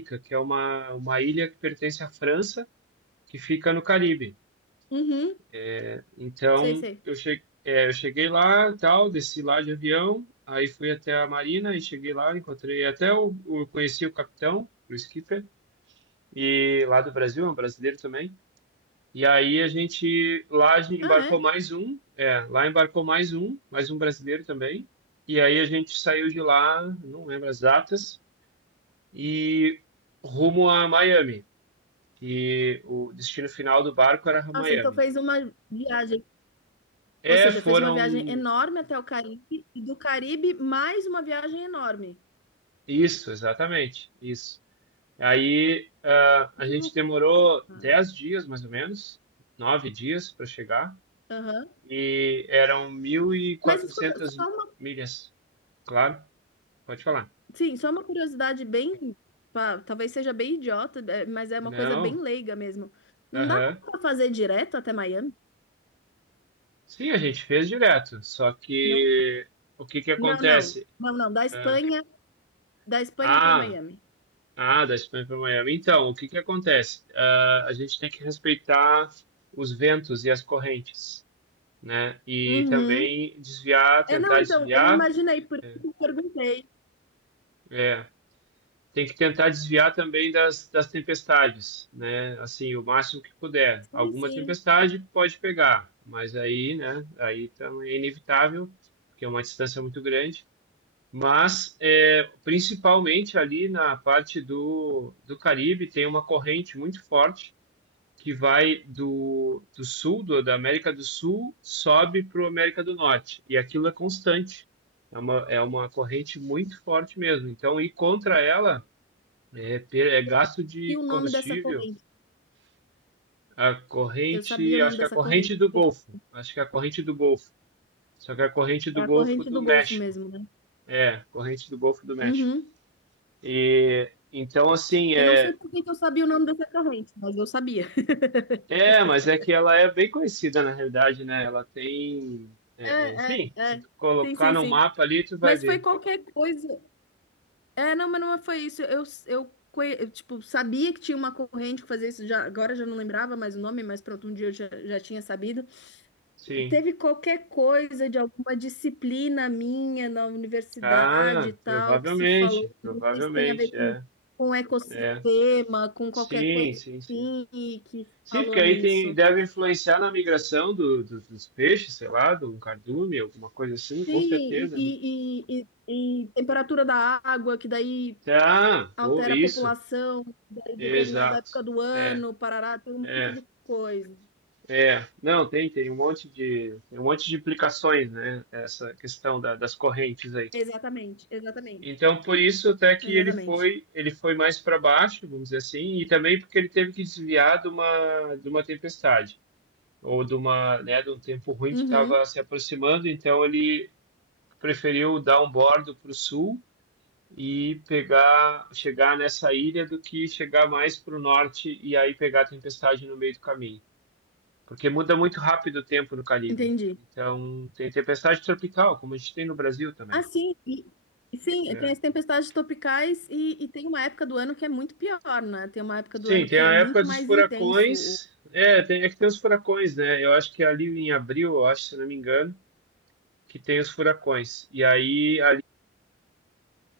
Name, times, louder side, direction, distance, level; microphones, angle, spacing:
voice 1, 0.0-2.6 3.3-4.3 5.5-7.4 7.7-15.5 16.4-18.3 19.1-24.9 25.3-28.2 29.1-29.8 30.2-31.4 32.2-34.8 37.2-38.4 42.9-44.5 45.2-49.1 49.6-51.0 51.9-54.4 54.8-55.3 55.9-56.2 56.9-57.2 61.7-62.1 63.3-63.8 67.0-69.4 69.9-70.8 71.5-71.7 73.2-73.7 74.6-79.1 79.6-81.2 81.8-85.0 87.7-88.1 89.0-98.7 99.2-100.4 101.1-107.5 108.3-114.6 115.1-118.8 119.5-121.8 123.6-125.9 126.3-127.4 128.3-130.0 130.9-132.3 133.4-135.5 138.7-142.5 142.8-143.5 144.0-145.8 156.5-156.7 160.8-162.6 162.9-164.0 164.9-165.2 166.3-167.3 168.3-174.9 178.3-179.6 180.8-181.4 181.9-182.2 183.0-183.4 184.7-190.5 191.8-199.3 200.0-203.9 204.6-206.6 207.4-213.8 214.8-216.5 217.2-220.1 221.7-221.8 226.3-228.2 228.5-232.6 233.7-235.6, right 4 dB, 85° right, 1.6 m, -23 dB
voice 2, 4.9-5.4 6.6-7.0 21.0-21.4 34.5-36.2 37.3-42.2 46.7-46.9 47.4-47.5 51.3-51.7 53.6-54.7 57.6-59.1 59.5-62.9 63.3-65.3 68.8-69.0 70.2-70.7 71.0-72.0 72.9-74.0 82.4-83.1 84.1-86.6 93.9-94.5 120.9-122.0 124.3-125.5 128.9-130.5 132.2-132.7 135.2-138.6 142.8-143.8 144.2-144.8 145.4-146.8 147.8-155.9 156.6-162.0 162.4-163.9 164.4-166.7 167.1-168.0 168.3-169.1 174.1-178.1 179.0-184.2 190.5-191.8 193.0-193.5 201.7-202.2 216.5-217.0 220.1-220.8 221.3-228.2, left 2 dB, 85° left, 7.8 m, -27 dB
head